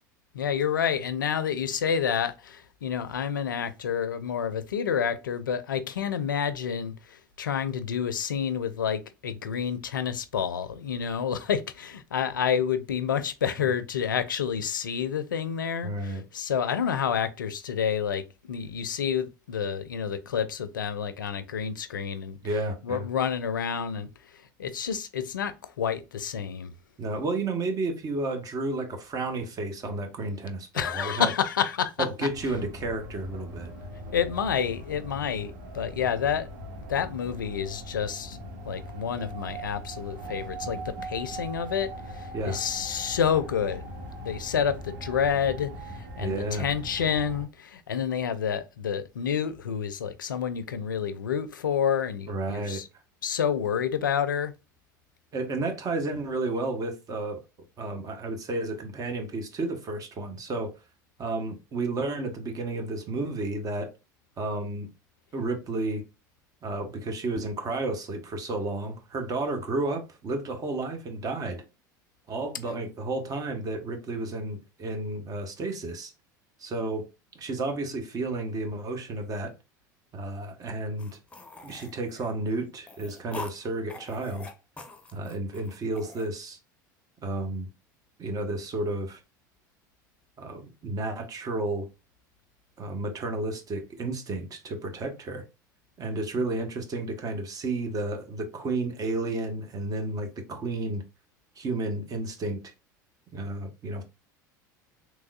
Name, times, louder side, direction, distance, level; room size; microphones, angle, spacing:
voice 1, 0.3-22.4 22.8-26.7 30.7-32.1 34.1-36.5 36.9-38.4 38.6-43.8 44.2-52.9 53.2-54.5, left 7 dB, 85° left, 0.4 m, -29 dB
voice 2, 15.8-16.2 22.4-23.1 27.0-31.3 32.0-33.7 42.3-42.6 46.2-46.7 52.3-52.8 55.3-57.4 57.8-60.7 61.2-63.9 64.4-64.9 65.3-66.0 66.6-71.6 72.3-76.1 76.6-77.0 77.3-79.5 80.1-81.1 81.6-84.5 85.1-86.6 87.2-87.7 88.2-89.2 90.4-91.9 92.8-95.4 96.0-101.0 101.6-102.7 103.3-104.0, right 2 dB, 35° right, 1.0 m, -32 dB
sound 1, 32.3-47.4, right 1 dB, 60° right, 1.5 m, -40 dB
sound 2, 81.0-83.6 83.9-86.3, left 2 dB, 10° left, 0.7 m, -44 dB
3.5 x 3.0 x 2.3 m
hypercardioid pair, 80°, 10 cm